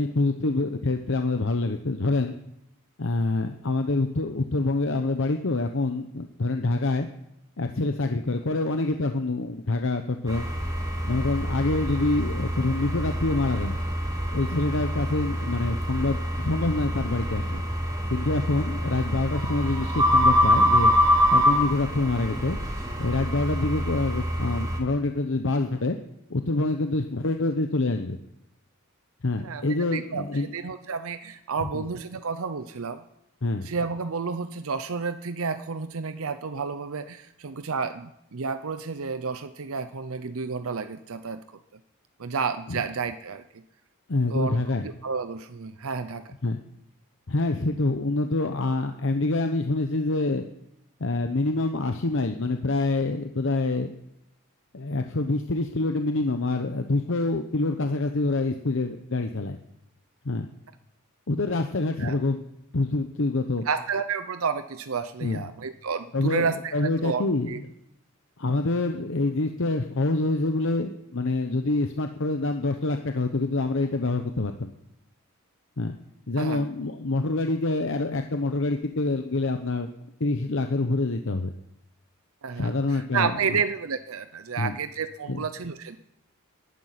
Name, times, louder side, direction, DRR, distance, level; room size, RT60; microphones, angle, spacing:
voice 1, 0.0-2.3 3.0-7.1 7.6-10.5 11.0-13.8 14.3-17.6 18.1-20.9 21.3-22.6 23.0-26.0 26.3-28.2 29.2-30.5 31.7-31.9 33.4-33.7 42.7-42.8 44.1-44.9 46.4-46.6 47.3-50.5 51.0-53.9 54.7-59.6 60.2-60.5 61.3-62.4 62.7-63.7 65.2-65.4 66.1-67.7 68.4-74.7 75.8-76.0 76.3-79.9 80.2-81.5 82.6-83.6 84.6-84.7 85.3-85.4, left 2 dB, 60° left, 6 dB, 0.8 m, -26 dB
sound 1, 10.3-24.8, equal, 15° right, 2.6 m, -25 dB
voice 2, 29.4-33.0 33.6-41.4 42.2-43.6 44.3-46.3 62.0-62.2 63.6-67.6 76.4-76.7 82.4-86.0, right 5 dB, 70° right, 11 dB, 0.7 m, -31 dB
11.5 x 9.8 x 9.4 m, 0.83 s
head